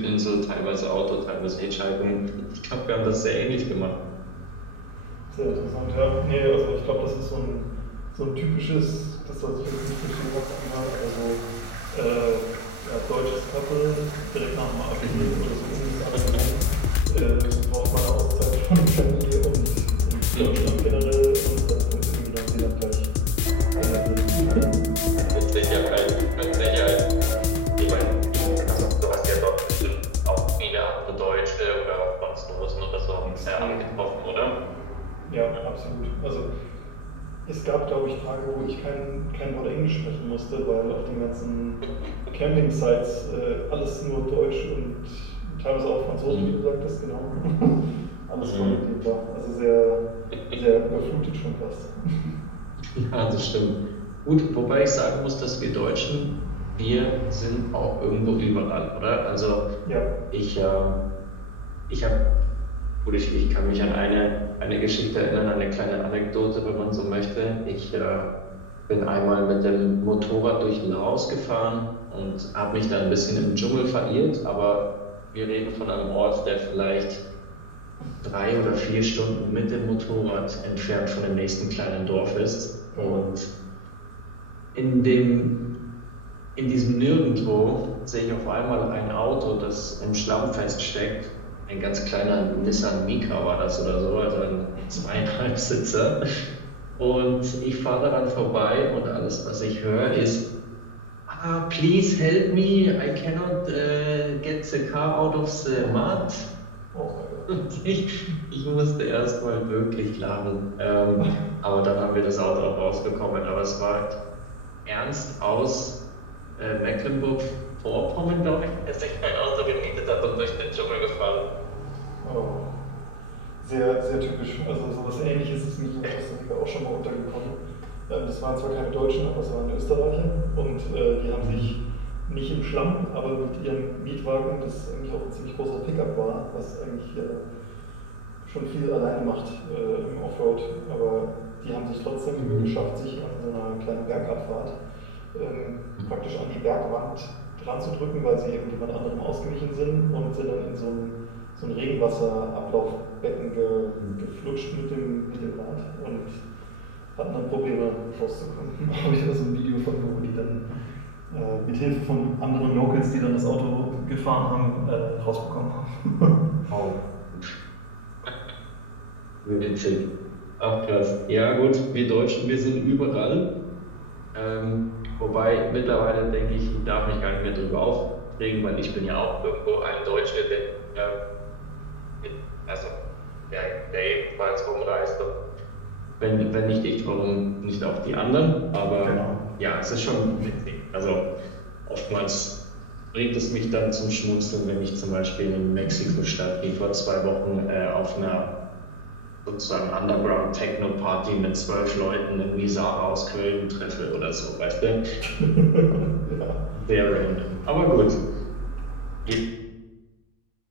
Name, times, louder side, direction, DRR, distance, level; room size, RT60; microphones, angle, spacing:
voice 1, 0.0-2.2 2.6-3.9 15.0-15.3 16.1-16.2 20.3-20.7 25.5-26.1 26.4-27.0 27.8-28.4 28.7-30.0 30.2-34.5 42.0-42.1 46.3-46.5 48.4-48.8 50.5-50.6 52.8-53.7 54.3-56.3 56.8-59.6 60.3-60.9 61.9-62.1 63.1-64.3 64.6-68.2 68.9-71.8 72.1-74.8 75.3-77.2 78.3-82.7 83.0-83.5 84.7-85.5 86.6-91.1 91.7-96.5 97.0-100.4 101.3-106.4 107.5-111.2 111.6-114.0 114.9-115.9 116.6-117.5 117.8-121.4 126.0-126.1 131.4-131.7 142.3-142.6 154.0-154.1 166.7-167.0 167.4-167.6 169.4-170.0 170.6-173.4 174.3-174.8 175.2-178.0 178.4-180.6 180.9-181.1 182.2-182.3 182.7-182.9 183.5-185.3 186.2-189.2 189.6-190.5 190.9-191.5 191.9-192.5 193.1-198.5 199.5-205.2 206.9-208.2 209.3-209.4, right 2 dB, 65° right, 1 dB, 2.4 m, -24 dB
voice 2, 5.4-7.4 8.2-8.9 9.4-9.9 10.2-10.4 10.7-11.3 11.9-12.4 12.9-14.0 14.3-16.6 17.1-17.5 17.7-19.7 20.1-21.6 22.2-22.9 23.8-24.7 33.6-33.8 35.3-35.5 36.2-36.4 37.6-39.0 39.4-39.9 40.2-41.7 42.4-43.0 43.3-44.9 45.6-46.7 47.0-47.7 48.3-49.2 49.4-50.0 50.6-50.8 51.1-51.2 52.0-52.1 59.9-60.0 83.0-83.2 95.1-95.2 105.8-106.1 107.0-107.1 111.2-111.3 122.2-122.5 123.7-126.0 126.5-127.1 128.1-131.6 132.3-134.6 135.1-135.2 135.6-136.4 136.9-137.4 138.7-139.3 139.7-140.5 140.8-141.2 141.6-141.8 142.1-142.8 143.4-144.6 145.4-145.5 146.3-147.0 147.7-148.4 148.9-150.6 150.8-151.1 151.6-152.4 152.7-152.8 153.4-153.9 154.4-156.2 157.3-157.9 158.8-160.4 161.3-165.7 166.0-166.3 189.0-189.3 195.8-196.2 205.4-206.5, right 4 dB, 85° right, -4 dB, 1.4 m, -25 dB
sound 1, 9.6-17.0, right 3 dB, 35° right, 1.2 m, -39 dB
sound 2, 16.2-30.6, left 7 dB, 40° left, 0.5 m, -24 dB
sound 3, 23.4-28.9, right 2 dB, 10° right, 0.6 m, -28 dB
8.2 x 5.0 x 4.5 m, 1.1 s
supercardioid pair, 125°, 30 cm